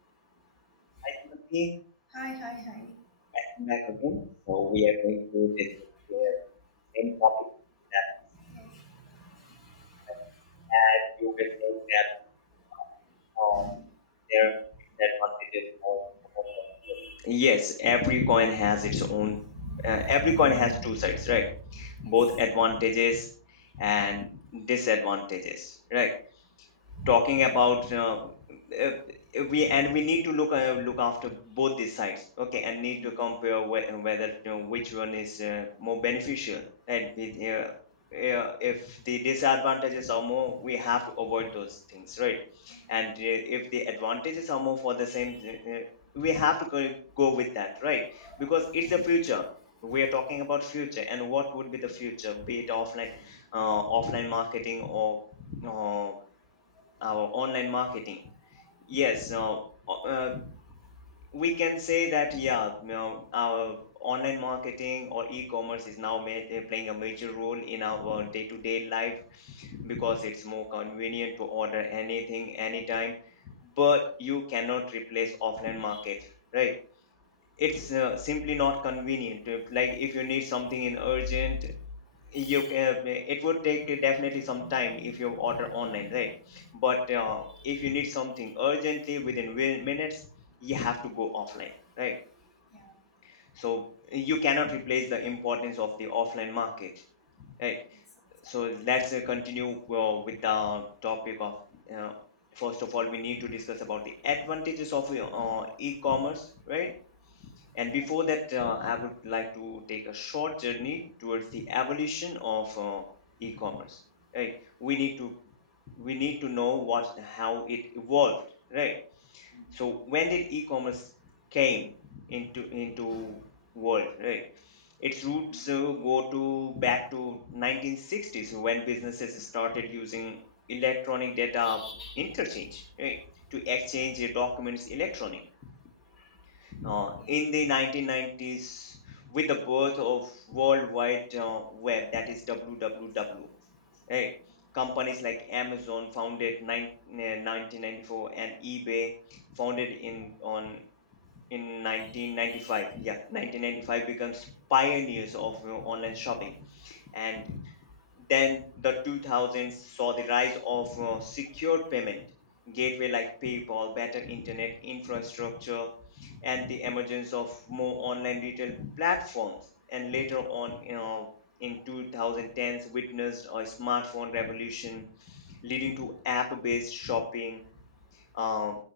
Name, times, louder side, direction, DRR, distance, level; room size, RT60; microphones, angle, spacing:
voice 1, 2.1-2.9 8.5-8.7 13.5-13.7 16.5-16.6 16.8-17.1 19.0-19.1 19.6-20.7 21.0-21.1 22.0-22.1 27.0-27.1 32.9-33.1 42.7-42.8 45.2-45.4 48.2-48.5 48.8-49.0 75.9-76.0 82.4-82.8 84.6-85.1 85.5-85.6 85.8-86.3 87.5-87.6 105.3-105.6 108.0-108.1 114.9-115.0 119.5-119.6 123.1-123.3 125.5-125.6 131.6-132.2 152.2-152.8, right 1 dB, 10° left, -2 dB, 7.6 m, -40 dB
voice 2, 3.3-4.2 4.5-5.6 6.1-6.3 6.9-7.3 7.9-8.0 10.7-12.0 12.7-12.8 13.4-13.7 14.3-14.5 15.0-16.0 16.4-16.5 17.2-19.4 19.8-21.4 21.7-26.1 27.1-29.0 29.3-37.7 38.1-45.8 46.1-49.4 49.8-55.2 55.5-56.2 57.0-58.2 58.9-59.6 59.9-60.5 61.3-73.1 73.8-76.7 77.6-81.7 82.3-90.2 90.6-91.7 92.0-92.1 93.2-96.9 97.6-98.0 98.4-101.5 101.9-102.1 102.5-106.9 107.4-107.5 107.7-113.0 113.4-114.0 114.3-114.5 114.8-115.3 116.0-118.4 118.7-118.9 119.3-121.0 121.5-121.9 122.3-123.4 123.8-130.4 130.7-131.8 132.2-133.1 133.5-135.4 136.6-143.5 144.1-144.3 144.7-150.8 151.5-157.6 158.3-162.2 162.7-165.9 166.1-169.6 169.9-171.3 171.6-177.6 178.1-178.8, left 7 dB, 45° left, 3 dB, 1.8 m, -29 dB
18.0 x 9.9 x 3.1 m, 0.42 s
hypercardioid pair, 125°, 2 cm